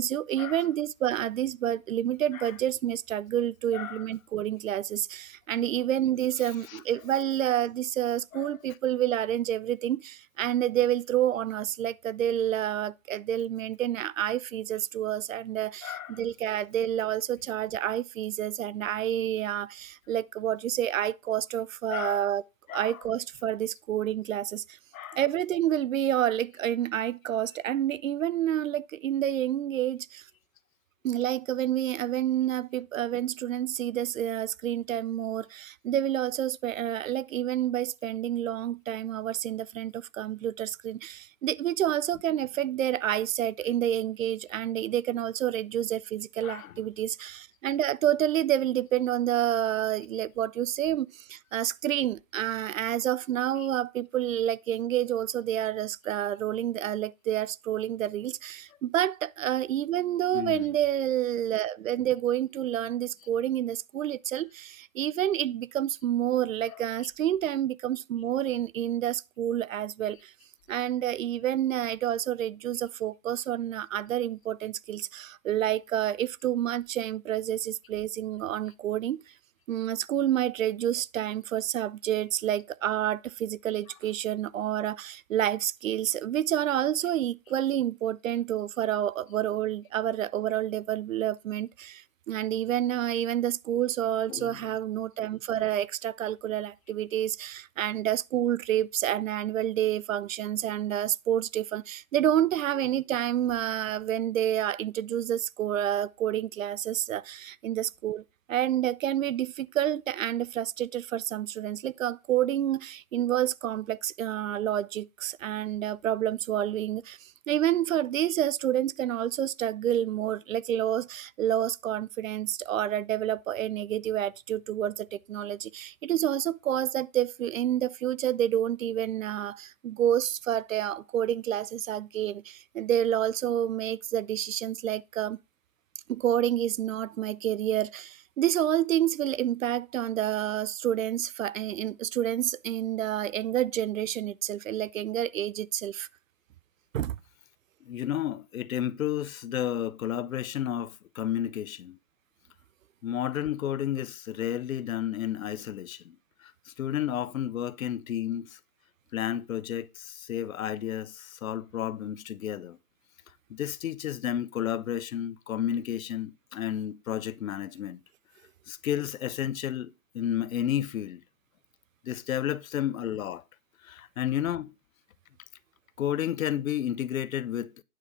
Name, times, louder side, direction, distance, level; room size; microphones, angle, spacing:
voice 1, 0.0-22.4 22.7-24.8 25.1-30.3 31.0-70.3 70.7-79.2 79.7-135.4 136.1-146.1 146.9-147.2, right 11 dB, 65° right, 0.5 m, -29 dB
voice 2, 3.7-4.1 6.7-6.8 8.3-8.6 15.8-16.2 21.9-22.3 22.7-23.0 24.9-25.2 46.4-46.7 60.3-60.8 94.3-94.7 147.9-152.0 153.0-156.2 156.4-158.6 159.1-162.8 163.5-168.0 168.7-171.2 172.0-173.4 173.8-174.7 176.0-177.7, left 10 dB, 65° left, 0.7 m, -32 dB
9.3 x 5.6 x 4.9 m
hypercardioid pair, 165°, 44 cm